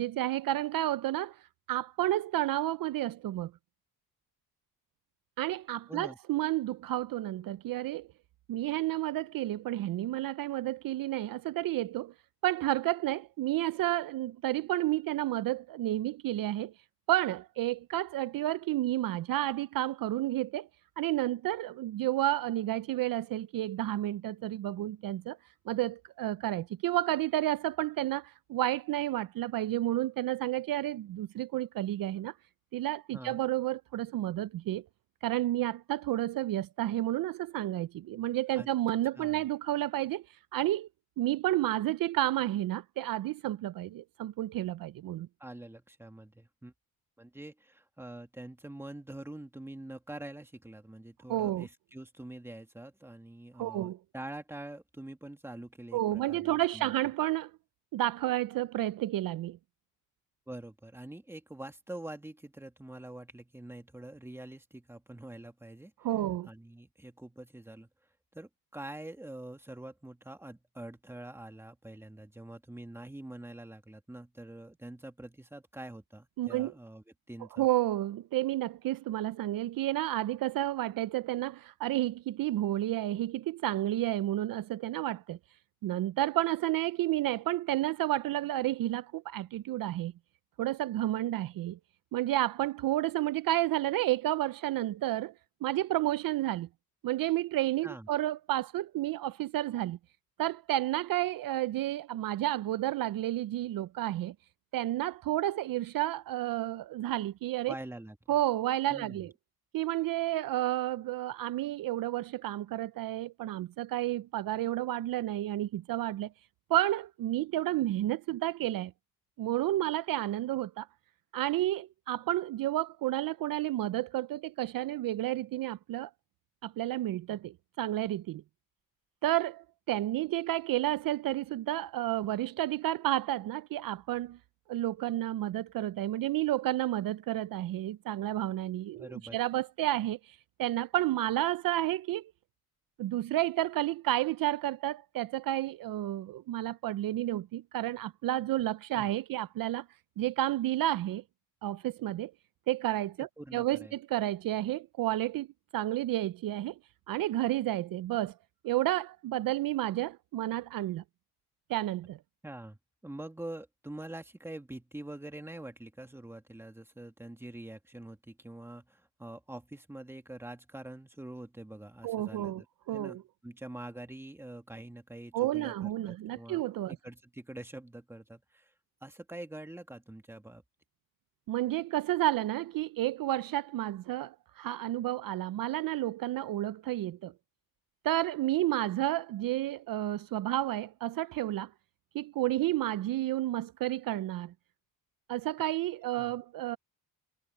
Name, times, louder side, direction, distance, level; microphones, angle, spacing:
voice 1, 0.0-1.4 1.7-3.5 5.4-8.1 8.5-12.1 12.4-16.7 17.1-20.7 21.0-25.4 25.7-32.3 32.7-34.8 35.2-40.2 40.5-40.9 41.2-45.3 51.3-51.7 53.6-54.0 55.9-57.5 57.9-59.6 66.0-66.5 76.4-76.7 77.6-85.4 85.8-90.1 90.6-91.8 92.1-95.3 95.6-96.7 97.0-100.0 100.4-104.3 104.7-107.7 108.3-109.3 109.7-116.3 116.7-118.9 119.4-120.9 121.3-126.1 126.6-128.4 129.2-134.4 134.7-139.1 139.3-142.3 143.0-149.9 150.2-151.2 151.6-152.3 152.7-155.5 155.7-156.7 157.1-158.3 158.6-161.0 161.7-162.2 172.0-172.6 172.9-173.2 175.3-177.0 181.5-187.3 188.0-191.7 192.1-194.5 195.3-196.8, right 14 dB, 70° right, 0.5 m, -31 dB
voice 2, 39.2-39.5 45.4-46.7 47.2-56.9 60.5-65.9 66.5-67.9 68.3-77.7 97.8-98.1 107.7-108.4 108.9-109.3 139.0-139.4 148.9-149.1 153.2-153.9 162.4-178.7 179.0-180.6 196.2-196.4, right 1 dB, 5° right, 1.9 m, -45 dB
cardioid pair, 145°, 36 cm